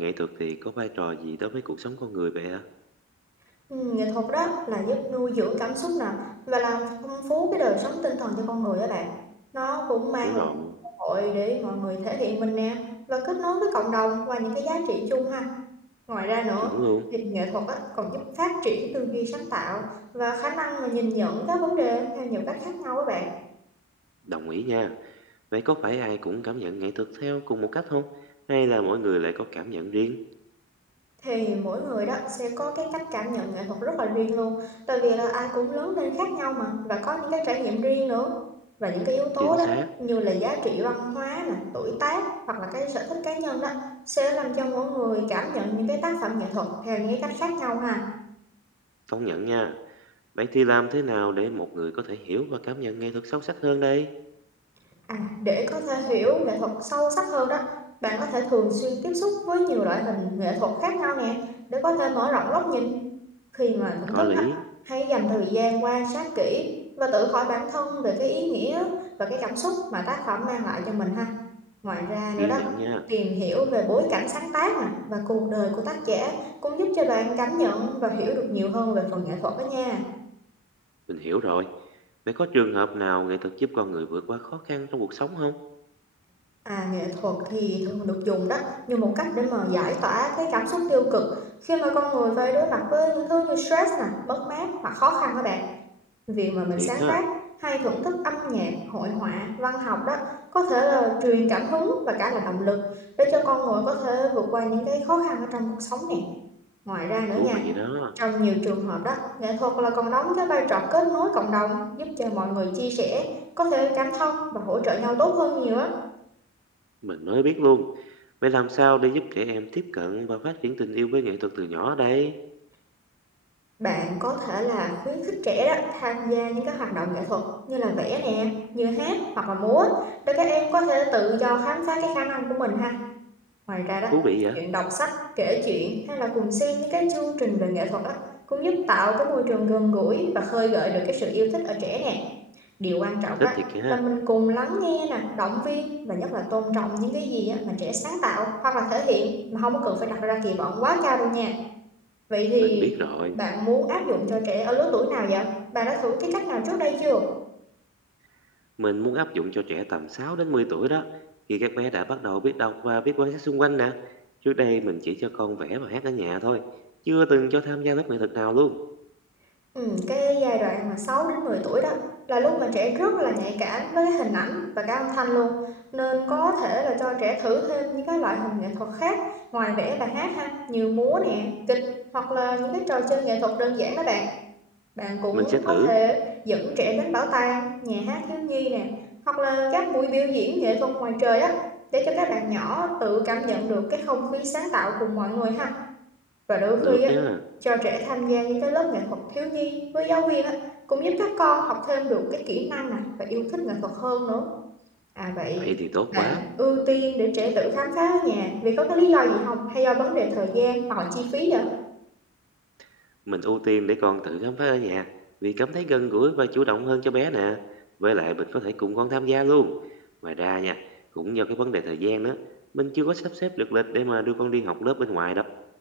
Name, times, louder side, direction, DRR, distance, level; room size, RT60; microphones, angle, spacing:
voice 1, 0.0-2.6 10.2-10.8 16.6-17.0 24.3-24.9 25.5-28.1 28.5-30.2 39.4-39.9 49.1-49.8 50.4-54.1 64.1-64.6 72.4-73.0 81.1-81.7 82.3-85.6 96.8-97.2 107.4-108.1 117.0-118.1 118.4-122.4 134.1-134.6 143.4-144.0 152.6-153.4 158.8-161.0 161.5-163.9 164.4-166.6 167.1-168.8 185.3-185.9 196.8-197.4 205.6-206.4 213.3-215.1 215.4-217.6 218.0-219.7 220.2-220.8 221.2-222.4 222.7-225.4, right 3 dB, 65° right, 13 dB, 0.9 m, -25 dB
voice 2, 3.7-6.2 6.5-9.1 9.5-10.4 11.0-12.8 13.1-15.5 16.1-16.7 17.2-19.8 20.1-23.3 31.2-38.3 38.8-39.7 40.0-42.2 42.6-43.7 44.1-48.1 55.1-57.6 58.0-61.4 61.7-62.9 63.5-64.4 64.9-66.7 67.0-68.9 69.2-71.3 71.8-72.6 73.1-76.3 76.6-80.0 86.7-91.2 91.6-95.6 96.3-97.2 97.6-100.2 100.5-102.8 103.2-106.2 106.9-107.6 108.2-113.3 113.6-115.9 123.8-127.4 127.7-133.0 133.7-134.1 134.5-138.2 138.5-142.2 142.8-143.5 143.9-151.5 152.3-152.9 153.3-157.3 169.7-172.0 172.3-175.5 175.9-179.2 179.5-181.8 182.1-184.2 185.0-186.2 186.4-188.9 189.3-191.5 191.9-195.7 196.5-197.1 197.6-200.5 200.9-203.0 203.3-204.5 205.2-205.7 206.1-211.7, right 1 dB, 15° right, 4 dB, 5.9 m, -25 dB
24.0 x 20.0 x 8.4 m, 0.72 s
head